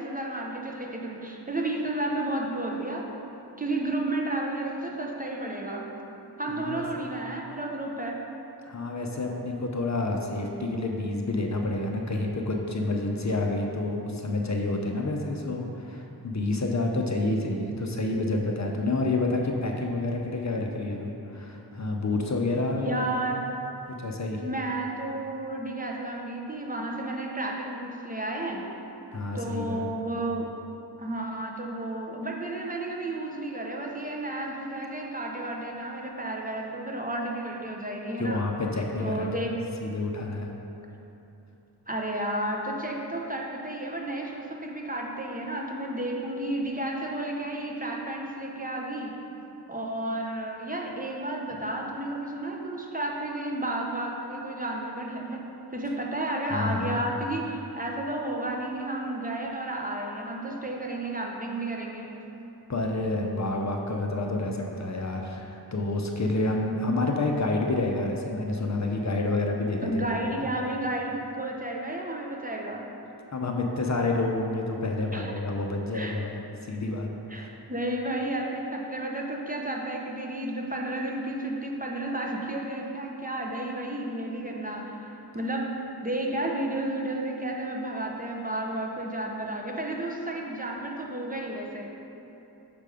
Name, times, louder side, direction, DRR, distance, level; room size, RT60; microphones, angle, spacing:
voice 1, 0.0-3.1 3.6-6.0 6.4-8.3 22.8-23.5 24.4-28.8 29.3-30.6 31.0-38.5 39.0-39.7 41.9-49.3 49.7-62.2 69.8-72.8 75.1-75.3 75.9-76.2 77.3-85.1 85.3-91.9, right 1 dB, 20° right, -1 dB, 0.7 m, -32 dB
voice 2, 6.5-7.0 8.7-23.1 23.8-24.4 29.1-29.9 38.2-39.5 39.8-40.5 56.5-57.0 62.7-70.5 73.3-77.1 77.4-77.5, left 2 dB, 45° left, 1 dB, 0.6 m, -29 dB
6.6 x 5.2 x 4.9 m, 3.0 s
wide cardioid pair, 90°, 40 cm